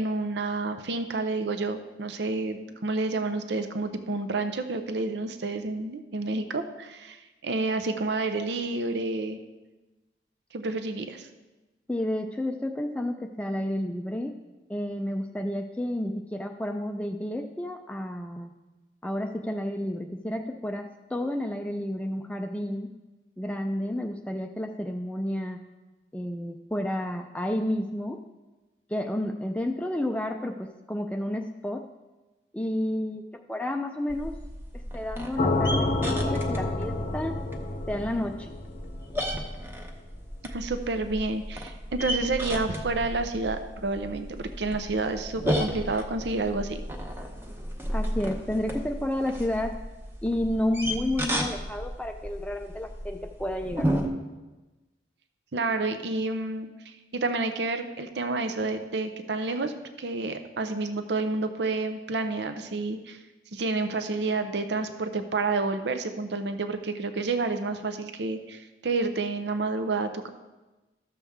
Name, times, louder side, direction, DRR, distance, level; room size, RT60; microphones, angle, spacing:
voice 1, 0.0-9.4 10.5-11.3 40.4-46.8 55.5-59.7 60.0-63.2 63.5-70.3, right 3 dB, 75° right, 8 dB, 0.6 m, -29 dB
voice 2, 11.9-14.3 14.7-18.5 19.0-22.9 23.4-25.6 26.1-28.2 28.9-31.9 32.5-33.2 33.5-34.4 34.9-37.4 37.9-38.5 47.9-49.8 50.2-53.9, left 1 dB, 5° left, 4 dB, 0.4 m, -31 dB
sound 1, 34.1-54.1, equal, 15° right, 0.8 m, -34 dB
sound 2, 35.4-39.4, left 2 dB, 45° left, 0.7 m, -29 dB
13.0 x 7.0 x 3.6 m, 1.1 s
head